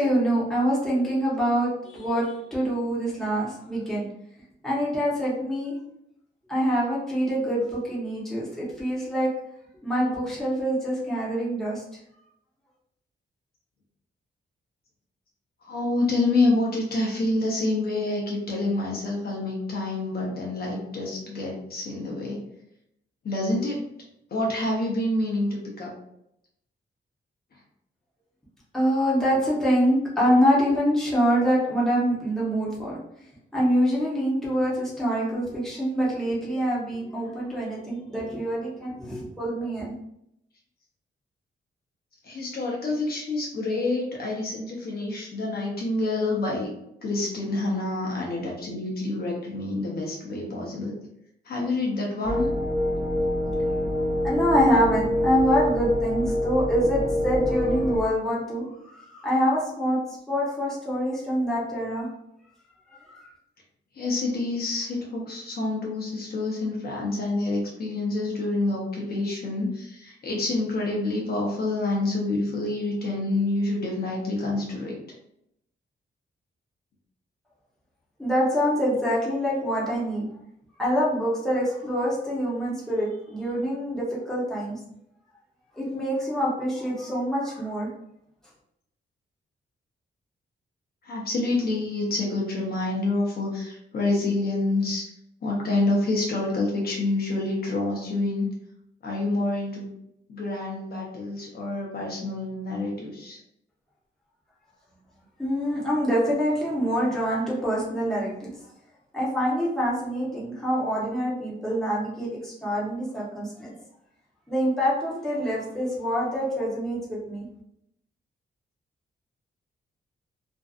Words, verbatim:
You know, I was thinking about what to do this last weekend, and it has hit me. I haven't read a good book in ages. It feels like my bookshelf is just gathering dust. Oh, tell me about it. I feel the same way. I keep telling myself I'll make time, but then life just gets in the way. Doesn't it? What have you been meaning to pick up? Uh, that's the thing. I'm not even sure that what I'm in the mood for. I'm usually lean towards historical fiction, but lately I've been open to anything that really can pull me in. Historical fiction is great. I recently finished The Nightingale by Christine Hanna and it absolutely wrecked me in the best way possible. Have you read that one? Uh, No, I haven't. I've heard good things, though. Is it set during World War Two? I have a spot spot for stories from that era. Yes, it is. It focuses on two sisters in France and their experiences during the occupation. It's incredibly powerful and so beautifully written. You should definitely consider it. That sounds exactly like what I need. I love books that explores the human spirit during difficult times. It makes you appreciate so much more. Absolutely, it's a good reminder of uh, resilience. What kind of historical fiction usually draws you in? Are you more into grand battles or personal narratives? Mm, I'm definitely more drawn to personal narratives. I find it fascinating how ordinary people navigate extraordinary circumstances. The impact of their lives is what that resonates with me.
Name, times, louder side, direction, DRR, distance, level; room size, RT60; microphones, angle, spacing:
voice 1, 0.0-4.1 4.6-5.7 6.5-9.3 9.8-11.8 28.7-33.0 33.5-39.9 54.2-60.0 60.3-62.1 63.1-63.3 78.2-80.2 80.8-84.8 85.8-87.9 105.4-108.5 109.1-113.7 114.5-117.5, equal, ahead, -7 dB, 0.7 m, -25 dB
voice 2, 15.6-22.4 23.2-23.8 24.3-25.9 42.2-46.7 47.0-50.9 51.5-52.5 63.9-75.0 91.0-95.0 95.4-98.5 99.0-99.9 100.3-103.4, left 2 dB, 50° left, -2 dB, 0.6 m, -27 dB
sound 1, 52.2-58.0, left 1 dB, 15° right, 0.3 m, -26 dB
2.5 x 2.2 x 2.4 m, 0.77 s
wide cardioid pair, 150°, 20 cm